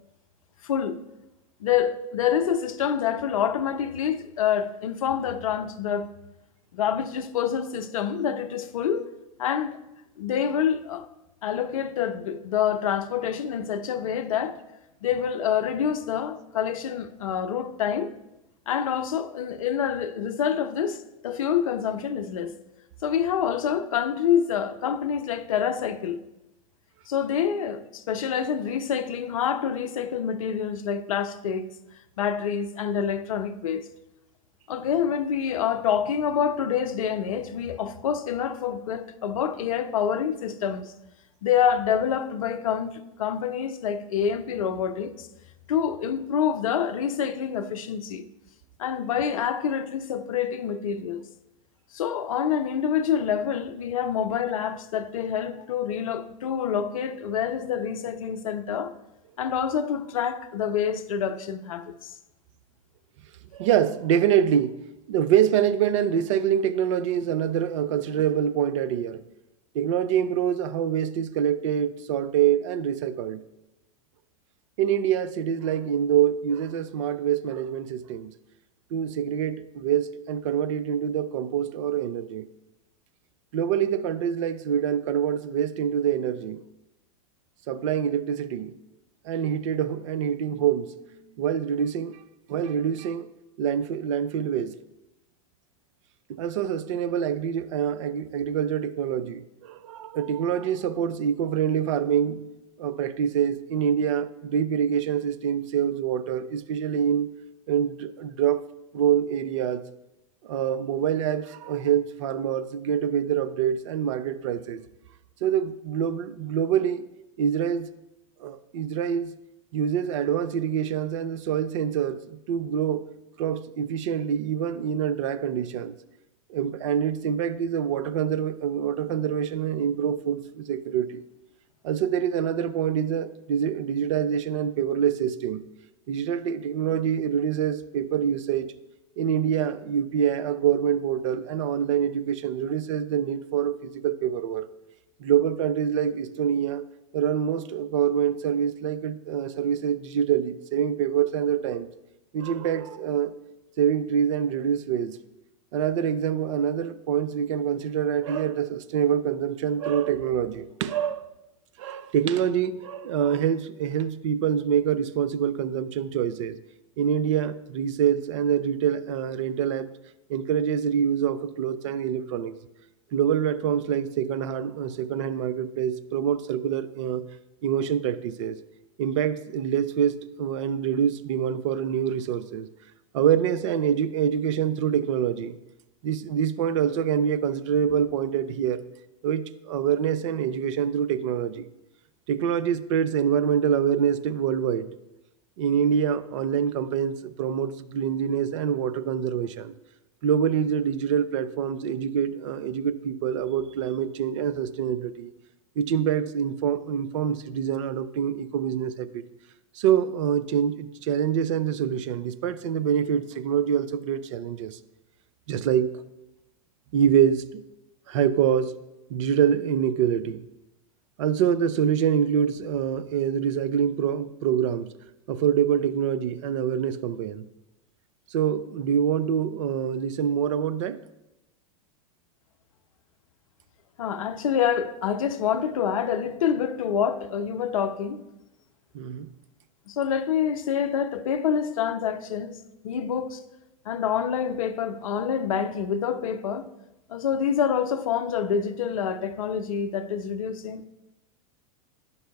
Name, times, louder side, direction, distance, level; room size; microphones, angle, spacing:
voice 1, 0.6-1.0 1.6-6.1 6.7-9.1 9.4-9.8 10.2-11.1 11.4-14.6 15.0-18.1 18.7-22.5 23.0-26.2 27.1-31.7 32.2-33.8 34.7-40.9 41.4-45.3 45.7-48.2 48.8-51.2 51.9-58.9 59.4-62.1 234.0-238.2 239.9-242.6 242.8-243.4 243.9-246.7 247.1-250.9, left 8 dB, 70° left, 0.5 m, -27 dB
voice 2, 63.5-64.8 65.1-69.2 69.7-73.4 74.8-78.3 78.9-82.5 83.5-86.6 87.7-88.8 89.2-92.2 92.5-93.3 93.6-94.7 96.3-102.5 102.8-107.3 107.7-108.6 108.9-109.8 110.4-114.8 115.4-117.0 117.4-117.9 118.4-119.3 119.7-123.1 123.4-125.9 126.5-131.2 131.8-135.6 136.1-138.7 139.2-144.7 145.2-146.8 147.1-151.9 152.3-153.3 153.8-155.2 155.7-161.3 161.8-166.6 167.0-169.9 170.3-172.6 173.1-177.2 177.6-178.6 179.0-182.7 183.1-185.6 186.0-188.8 189.2-191.7 192.3-194.9 195.6-199.7 200.2-205.3 205.8-209.2 209.8-214.8 215.5-216.0 216.9-217.6 218.1-218.7 219.1-220.4 221.2-224.9 225.3-227.4 228.3-231.0 238.9-239.3, right 9 dB, 60° right, 0.4 m, -25 dB
11.0 x 5.4 x 2.3 m
figure-of-eight pair, 95°, 18 cm